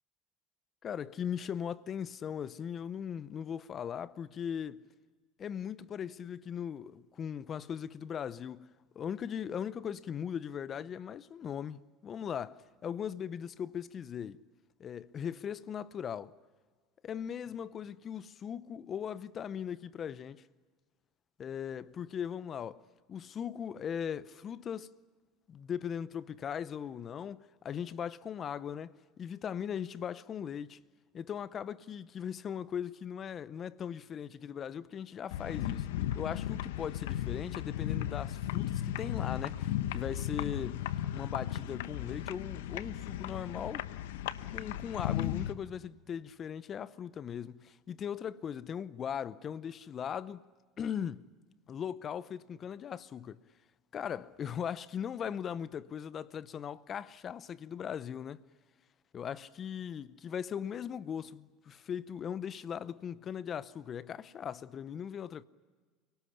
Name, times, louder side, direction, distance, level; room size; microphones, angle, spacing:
voice 1, 0.8-4.8 5.4-8.7 8.9-14.4 14.8-16.4 17.0-20.4 21.4-24.9 25.5-30.8 31.1-35.9 36.1-40.8 41.1-43.9 44.5-50.4 50.8-51.3 51.7-53.4 53.9-58.4 59.1-65.4, left 8 dB, 40° left, 0.8 m, -39 dB
sound 1, 35.3-45.5, left 12 dB, 80° left, 1.0 m, -36 dB
29.0 x 18.5 x 10.0 m
hypercardioid pair, 90°, 0 cm